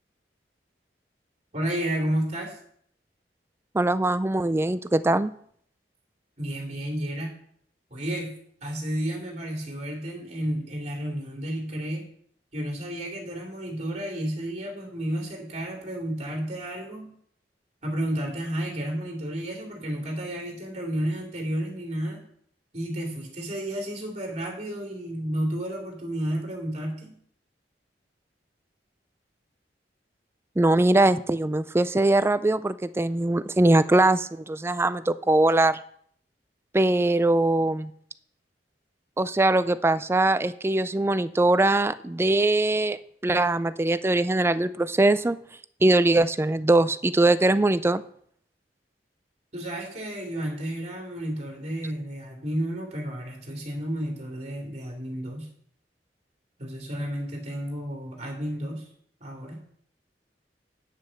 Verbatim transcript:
Hola, Yera, ¿cómo estás? Hola Juanjo, muy bien. ¿Y tú qué tal? Bien, bien, Yera. Oye, hace días me pareció verte en, en, en la reunión del C R E. Yo no sabía que tú eras monitora y ese día pues me iba a acercar a preguntarte algo, a preguntarte, ajá, de que eras monitora y eso, porque nunca te había visto en reuniones anteriores ni nada. Y te fuiste ese día así súper rápido y no tuve la oportunidad de preguntarte. No, mira, este, yo me fui ese día rápido porque tenía, un- tenía clase, entonces ajá, me tocó volar. Pero, o sea, lo que pasa es que yo soy monitora de la materia de teoría general del proceso y de obligaciones dos. ¿Y tú de qué eres monitor? Tú sabes que yo antes era monitor de, de Admin uno, pero ahora estoy siendo monitor de, de Admin dos. Entonces solamente tengo Admin dos ahora.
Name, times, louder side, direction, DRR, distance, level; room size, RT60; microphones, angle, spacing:
voice 1, 1.5-2.5 6.4-7.3 7.9-8.4 8.6-12.1 12.5-17.1 17.8-22.2 22.7-27.1 49.5-55.5 56.6-58.8 59.2-59.6, right 1 dB, 40° right, 0 dB, 3.0 m, -31 dB
voice 2, 3.7-5.3 30.6-35.8 36.7-37.9 39.2-45.4 45.8-48.0, right 2 dB, 15° right, 14 dB, 0.4 m, -22 dB
8.6 x 7.4 x 6.4 m, 0.63 s
head